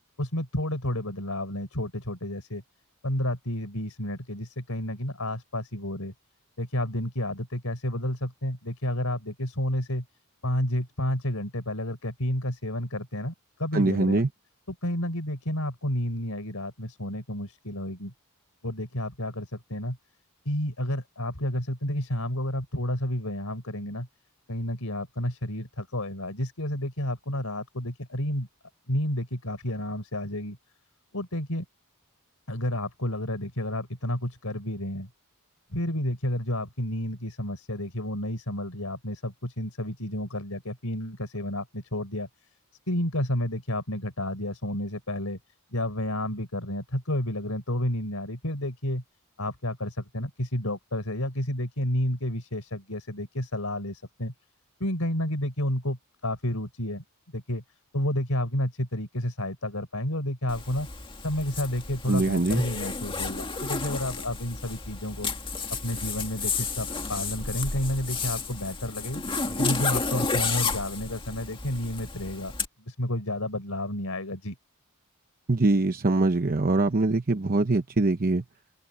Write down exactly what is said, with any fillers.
उसमें थोड़े-थोड़े बदलाव लाएँ, छोटे-छोटे जैसे पंद्रह ती बीस मिनट के, जिससे कहीं न कहीं ना आस-पास ही वो रहे। देखिए, आप दिन की आदतें कैसे बदल सकते हैं? देखिए, अगर आप देखिए सोने से पाँच जे पाँच छह घंटे पहले अगर कैफ़ीन का सेवन करते हैं ना, कभी हाँ जी, भी हाँ करें ना, जी। तो कहीं न कहीं देखिए ना आपको नींद नहीं आएगी, रात में सोने को मुश्किल होएगी। और देखिए, आप क्या कर सकते हैं ना कि अगर आप क्या कर सकते हैं, देखिए शाम को अगर आप थोड़ा-सा भी व्यायाम करेंगे ना, कहीं न कहीं आपका ना शरीर थका होएगा, जिसकी वजह से देखिए आपको ना रात को देखिए अरीम अ, नींद देखिए काफ़ी आराम से आ जाएगी। और देखिए, अगर आपको लग रहा है देखिए अगर आप इतना कुछ कर भी रहे हैं, फिर भी देखिए अगर जो आपकी नींद की समस्या देखिए वो नहीं संभल रही है, आपने सब कुछ इन सभी चीज़ों को कर लिया, कैफ़ीन का सेवन आपने छोड़ दिया, स्क्रीन का समय देखिए आपने घटा दिया सोने से पहले, या व्यायाम भी कर रहे हैं, थके हुए भी लग रहे हैं, तो भी नींद नहीं आ रही, फिर देखिए आप क्या कर सकते हैं ना, किसी डॉक्टर से या किसी देखिए नींद के विशेषज्ञ से देखिए सलाह ले सकते हैं। क्योंकि कहीं न कहीं देखिए उनको काफ़ी रुचि है। देखिए, तो वो देखिए आपकी ना अच्छे तरीके से सहायता कर पाएँगे, और देखिए आपको ना समय के साथ देखिए हाँ थोड़ा जी, हाँ जी। बेहतर भी महसूस होगा। तो देखिए अगर आप आप इन सभी चीज़ों को अपने जीवन में देखिए इसका पालन करेंगे, कहीं न कहीं देखिए आपको बेहतर लगेगा, और जो आपका सोने और जागने का समय देखिए नियमित रहेगा। इसमें कोई ज़्यादा बदलाव नहीं आएगा। जी। जी, समझ गया और आपने देखिए बहुत ही अच्छी देखिए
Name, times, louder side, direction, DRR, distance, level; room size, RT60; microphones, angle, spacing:
voice 1, 0.2-2.6 3.0-6.1 6.6-10.0 10.4-13.3 13.6-14.2 14.7-18.1 18.6-20.0 20.5-24.1 24.5-28.5 28.9-30.6 31.1-31.7 32.5-35.1 35.7-42.3 42.9-45.4 45.7-49.0 49.4-54.3 54.8-57.0 57.3-57.6 57.9-60.9 61.2-65.3 65.8-69.2 69.6-72.5 72.8-74.6, left 1 dB, 70° left, 5.2 m, -30 dB
voice 2, 13.7-14.3 62.1-62.6 75.5-78.4, right 2 dB, 40° right, 0.8 m, -23 dB
Zipper (clothing), 60.5-72.7, left 4 dB, 25° left, 2.1 m, -32 dB
open air
head